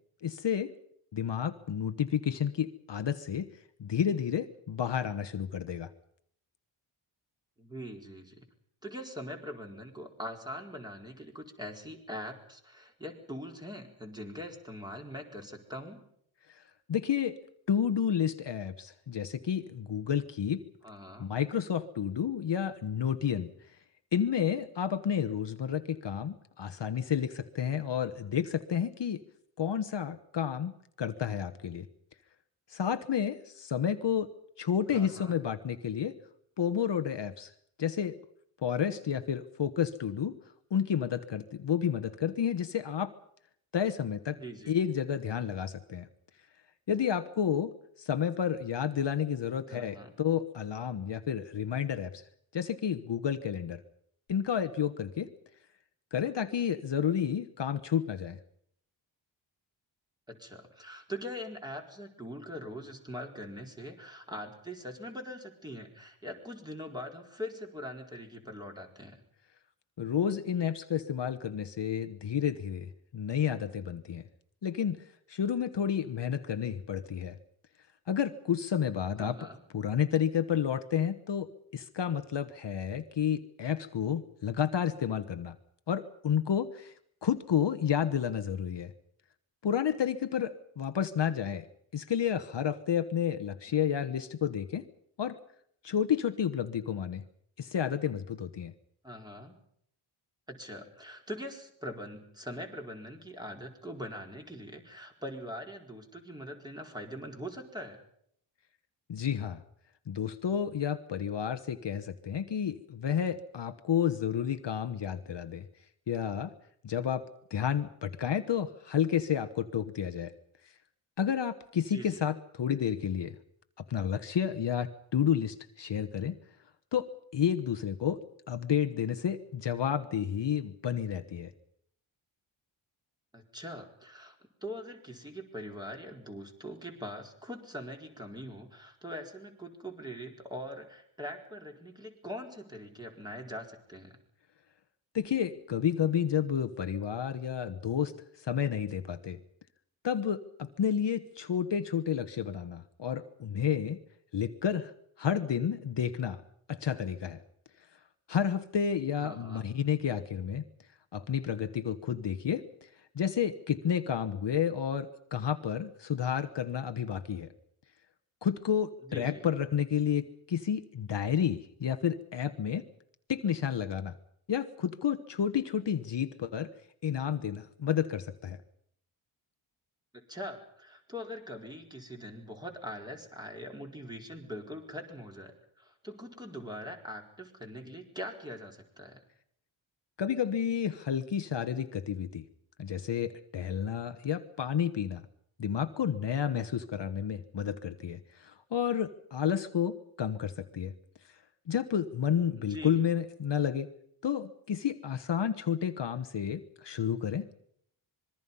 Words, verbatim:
इससे दिमाग नोटिफिकेशन की आदत से धीरे-धीरे बाहर आना शुरू कर देगा। जी, जी, जी। तो क्या समय प्रबंधन को आसान बनाने के लिए कुछ ऐसी ऐप्स या टूल्स हैं जिनका इस्तेमाल मैं कर सकता हूँ? देखिए, टू डू लिस्ट ऐप्स जैसे कि गूगल कीप, हाँ, हाँ। माइक्रोसॉफ्ट टू डू या नोटियन, इनमें आप अपने रोजमर्रा के काम आसानी से लिख सकते हैं और देख सकते हैं कि कौन सा काम करता है आपके लिए। साथ में समय को छोटे हाँ, हिस्सों हाँ। में बांटने के लिए पोमोडोरो ऐप्स जैसे फॉरेस्ट या फिर फोकस टू डू उनकी मदद करती वो भी मदद करती हैं, जिससे आप तय समय तक जी, जी। एक जगह ध्यान लगा सकते हैं। यदि आपको समय पर याद दिलाने की ज़रूरत हाँ, है, हाँ। तो अलार्म या फिर रिमाइंडर ऐप्स जैसे कि गूगल कैलेंडर, इनका उपयोग करके करें ताकि ज़रूरी काम छूट ना जाए। अच्छा, तो क्या इन ऐप्स या टूल का रोज़ इस्तेमाल करने से आदतें सच में बदल सकती हैं या कुछ दिनों बाद हम फिर से पुराने तरीके पर लौट आते हैं? रोज़ इन ऐप्स का इस्तेमाल करने से धीरे-धीरे नई आदतें बनती हैं, लेकिन शुरू में थोड़ी मेहनत करनी पड़ती है। अगर कुछ समय बाद हाँ, आप हाँ। पुराने तरीके पर लौटते हैं, तो इसका मतलब है कि ऐप्स को लगातार इस्तेमाल करना और उनको खुद को याद दिलाना ज़रूरी है। पुराने तरीके पर वापस ना जाएं, इसके लिए हर हफ्ते अपने लक्ष्य या लिस्ट को देखें और छोटी-छोटी उपलब्धि को मानें। इससे आदतें मजबूत होती हैं। हाँ, हाँ। अच्छा, तो क्या स प्रबंध समय प्रबंधन की आदत को बनाने के लिए परिवार या दोस्तों की मदद लेना फ़ायदेमंद हो सकता है? जी हाँ, दोस्तों या परिवार से कह सकते हैं कि वह आपको ज़रूरी काम याद दिला दें या जब आप ध्यान भटकाएं तो हल्के से आपको टोक दिया जाए। अगर आप किसी जी, के जी। साथ थोड़ी देर के लिए अपना लक्ष्य या टू डू लिस्ट शेयर करें, तो एक दूसरे को अपडेट देने से जवाबदेही बनी रहती है। अच्छा, तो अगर किसी के परिवार या दोस्तों के पास खुद समय की कमी हो, तो ऐसे में खुद को प्रेरित और ट्रैक पर रखने के लिए कौन से तरीके अपनाए जा सकते हैं? देखिए, कभी-कभी जब परिवार या दोस्त समय नहीं दे पाते, तब अपने लिए छोटे-छोटे लक्ष्य बनाना और उन्हें लिखकर हर दिन देखना अच्छा तरीका है। हर हफ्ते या हाँ, हाँ। महीने के आखिर में अपनी प्रगति को खुद देखिए, जैसे कितने काम हुए और कहाँ पर सुधार करना अभी बाकी है। खुद को जी, ट्रैक जी। पर रखने के लिए किसी डायरी या फिर ऐप में टिक निशान लगाना या खुद को छोटी-छोटी जीत पर इनाम देना मदद कर सकता है। अच्छा, तो अगर कभी किसी दिन बहुत आलस आए या मोटिवेशन बिल्कुल खत्म हो जाए, तो खुद को दोबारा एक्टिव करने के लिए क्या किया जा सकता है? कभी-कभी हल्की शारीरिक गतिविधि जैसे टहलना या पानी पीना दिमाग को नया महसूस कराने में मदद करती है और आलस को कम कर सकती है। जब मन जी। बिल्कुल में न लगे, तो किसी आसान छोटे काम से शुरू करें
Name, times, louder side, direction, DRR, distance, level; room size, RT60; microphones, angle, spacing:
voice 1, 0.2-0.7 1.1-3.5 3.8-5.9 16.9-17.4 17.7-20.6 21.2-23.5 24.1-29.2 29.6-30.7 31.0-31.9 32.7-34.3 34.6-36.1 36.6-37.5 37.8-38.2 38.6-40.3 40.7-43.1 43.7-44.4 44.7-46.1 46.9-47.7 48.0-52.2 52.5-53.8 54.3-55.3 56.1-58.4 70.0-74.2 74.6-75.0 75.3-77.4 78.1-79.3 79.7-81.5 81.7-85.6 85.9-86.9 87.2-88.9 89.6-91.6 91.9-94.8 95.2-95.4 95.8-97.2 97.6-98.7 109.1-109.6 110.1-115.7 116.1-116.5 116.8-117.2 117.5-120.3 121.2-123.3 123.8-126.4 126.9-127.1 127.3-128.2 128.5-131.5 145.1-148.1 148.4-149.4 150.0-154.0 154.3-154.9 155.2-156.4 156.7-157.4 158.3-160.6 161.1-162.9 163.1-167.5 168.4-172.8 173.3-174.1 174.5-176.7 177.0-178.6 190.2-192.4 192.8-195.2 195.6-200.9 201.7-203.9 204.2-207.5, left 8 dB, 60° left, 9 dB, 1.2 m, -31 dB
voice 2, 7.6-8.4 8.8-16.0 20.8-21.3 34.9-35.4 44.3-44.8 49.7-50.1 60.3-69.2 79.2-79.6 99.0-99.6 100.5-108.0 121.9-122.2 133.3-134.4 134.6-144.2 159.2-159.7 169.0-169.5 180.3-189.2 202.6-203.0, equal, 10° right, 2 dB, 4.5 m, -42 dB
26.0 x 22.0 x 5.5 m, 0.67 s
wide cardioid pair, 135°, 49 cm